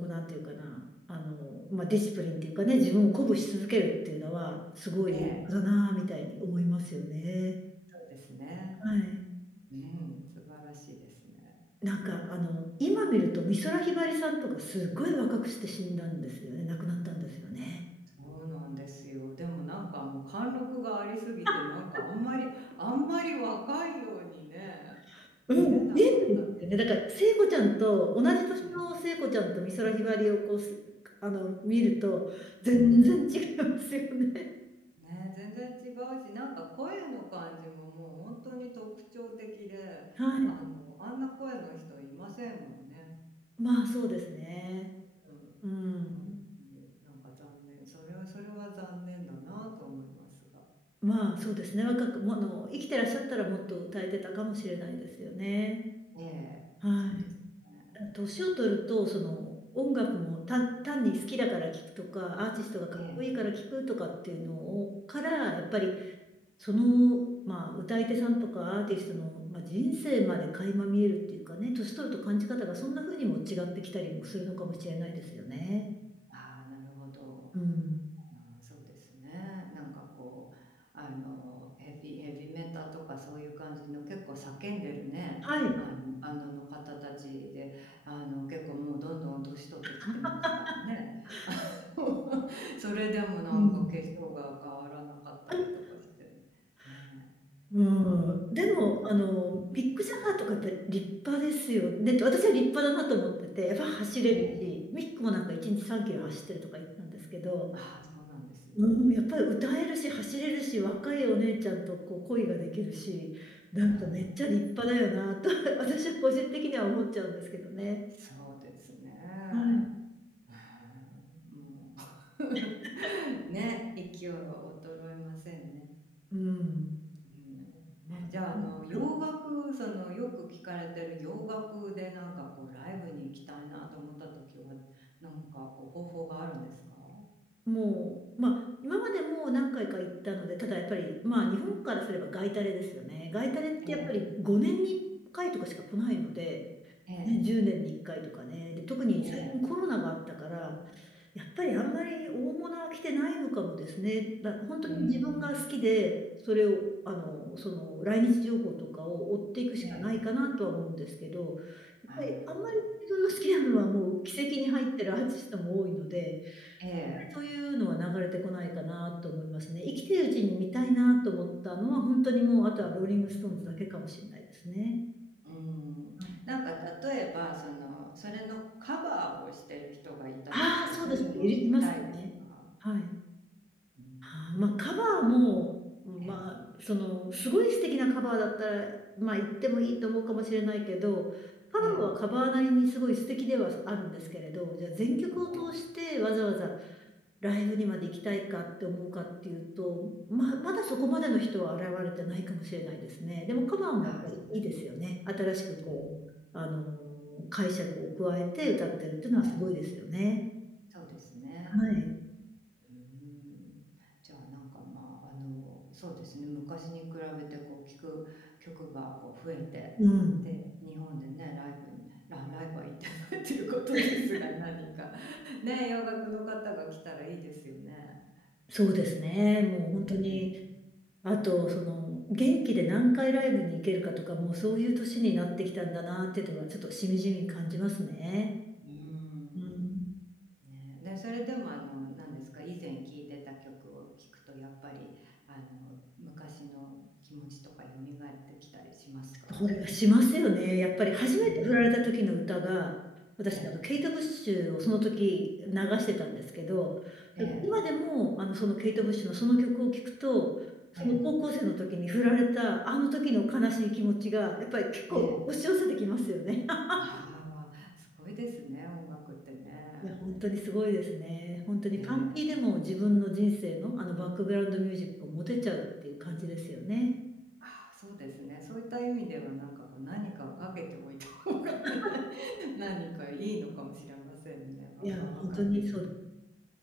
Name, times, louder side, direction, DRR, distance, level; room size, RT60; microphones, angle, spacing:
voice 1, 0.0-7.5 8.8-9.2 11.8-17.8 25.1-30.8 31.2-34.4 40.2-40.5 43.6-44.9 45.6-46.5 51.0-55.8 56.8-57.3 57.9-66.1 66.6-73.7 73.9-75.9 77.5-78.1 85.4-85.7 90.0-90.8 91.3-91.5 93.5-94.0 95.5-95.6 96.8-97.1 97.7-107.7 108.8-118.0 119.5-119.9 126.3-127.0 128.0-128.6 137.7-145.0 145.3-146.6 147.2-150.7 151.3-156.1 156.4-161.9 162.2-166.8 167.3-175.0 176.2-176.3 180.5-181.8 182.1-182.3 182.8-183.1 184.2-185.7 186.0-188.9 189.2-197.0 197.4-206.1 206.5-210.4 211.7-212.1 220.0-220.4 223.9-224.1 228.7-230.5 231.2-238.5 239.5-240.1 249.5-252.9 253.4-257.3 257.6-260.5 261.0-267.0 270.0-277.1 281.8-281.9 285.0-286.1, equal, ahead, -2 dB, 0.5 m, -30 dB
voice 2, 5.1-5.4 7.9-8.8 9.7-11.6 18.2-25.0 25.5-26.0 28.6-28.7 32.8-33.0 35.0-40.2 40.5-43.1 45.2-45.6 46.1-46.3 46.6-50.7 56.1-56.6 57.1-57.2 57.6-58.0 58.2-58.4 62.9-63.2 76.3-77.5 78.2-89.8 90.1-90.4 90.7-96.4 96.8-97.3 98.6-99.1 100.1-100.3 104.3-104.5 107.7-108.8 113.8-114.1 118.2-119.9 120.5-125.9 127.3-127.8 128.1-137.2 143.8-144.1 147.1-147.4 149.2-149.5 150.7-151.0 154.8-155.5 159.8-160.0 162.1-162.8 166.8-167.3 175.4-181.5 181.8-182.0 182.4-182.7 184.0-184.6 186.2-186.4 191.8-192.0 195.3-195.6 204.0-204.6 205.8-206.3 209.3-209.6 210.9-211.8 212.8-219.9 220.4-228.5 230.0-230.5 238.8-239.9 240.6-244.1 244.5-245.9 246.2-249.7 251.4-251.7 253.4-253.7 257.4-257.7 260.9-261.2 265.1-265.4 267.0-270.1 271.9-272.4 277.6-286.0, right 1 dB, 60° right, 1 dB, 0.7 m, -40 dB
3.2 x 2.9 x 4.6 m, 0.93 s
head